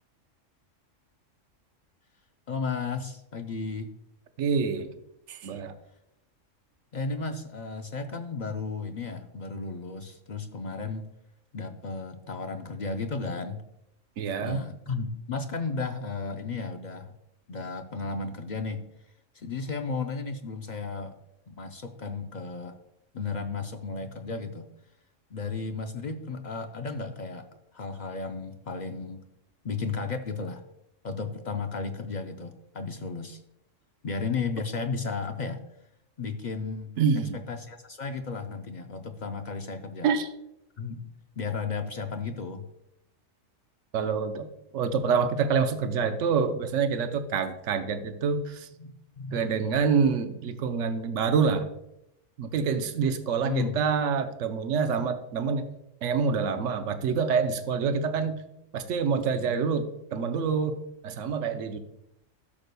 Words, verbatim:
Halo Mas, pagi. Oke, Mbak. Ya ini Mas, eh, saya kan baru ini ya, baru lulus, terus kemarin dapet tawaran kerja gitu kan. Nah, Iya, Mas kan udah eh, ini ya, udah udah pengalaman kerja nih. Jadi saya mau nanya nih sebelum saya masuk kan ke beneran masuk mulai kerja gitu. Dari Mas sendiri pen- eh, ada nggak kayak hal-hal yang paling bikin kaget gitu lah waktu pertama kali kerja gitu, habis lulus? Biar ini biar saya bisa apa ya, bikin ekspektasi yang sesuai gitu lah nantinya waktu pertama kali saya kerja. Hmm. Biar ada persiapan gitu. kalau untuk untuk pertama kita kali masuk kerja itu biasanya kita tuh ka- kaget itu ke dengan lingkungan baru lah. Mungkin kayak di di sekolah kita ketemunya sama temen yang emang udah lama. Berarti juga kayak di sekolah juga kita kan pasti mau cari-cari dulu teman dulu. Nah, sama kayak di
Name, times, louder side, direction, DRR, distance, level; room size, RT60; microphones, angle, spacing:
voice 1, 2.5-3.9 6.9-11.1 11.5-13.6 14.4-17.1 17.5-18.9 19.3-21.1 21.5-22.8 23.1-24.7 25.3-27.5 27.7-29.2 29.6-30.6 31.0-33.4 34.0-35.6 36.2-36.9 37.3-40.1 40.8-42.7 48.8-49.4 53.4-53.8, left 4 dB, 55° left, 6 dB, 0.5 m, -34 dB
voice 2, 4.4-4.9 5.3-5.7 14.2-14.6 37.0-37.4 40.0-40.3 43.9-44.5 44.7-48.7 49.3-51.6 52.4-55.7 56.0-58.4 58.7-60.8 61.0-61.8, right 6 dB, 75° right, 8 dB, 1.0 m, -26 dB
13.5 x 6.7 x 2.2 m, 0.81 s
omnidirectional pair, 1.3 m